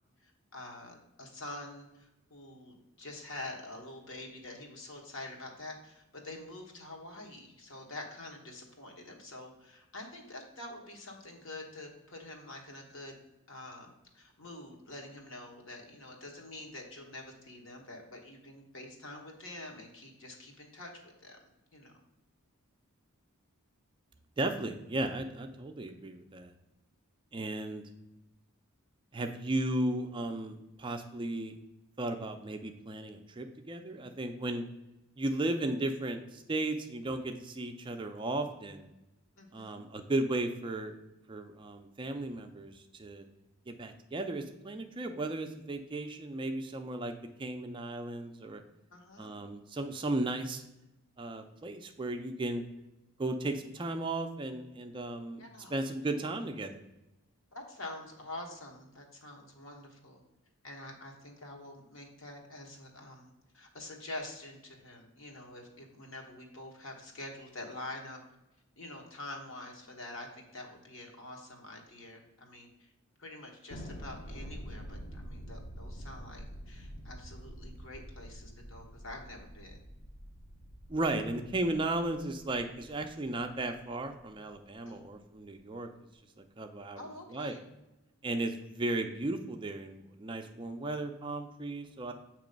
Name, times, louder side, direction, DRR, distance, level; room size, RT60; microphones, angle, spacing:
voice 1, 0.2-13.2 13.5-21.4 21.7-21.9 39.4-39.8 48.9-49.4 55.4-55.9 57.5-60.2 60.6-68.2 68.8-72.9 73.2-79.8 84.8-85.0 87.0-87.6, left 2 dB, 60° left, 1 dB, 1.2 m, -46 dB
voice 2, 24.4-26.5 27.3-27.8 29.1-31.5 32.0-34.6 35.2-38.9 39.5-41.0 41.3-43.2 43.7-47.1 47.4-48.6 49.2-50.6 51.2-52.6 53.2-55.4 55.7-56.8 80.9-85.9 86.6-87.0 87.3-87.6 88.2-92.1, right 2 dB, 20° right, 5 dB, 0.3 m, -35 dB
Thunder, 73.7-84.3, equal, 30° left, 0.6 m, -47 dB
7.6 x 3.0 x 5.1 m, 0.95 s
head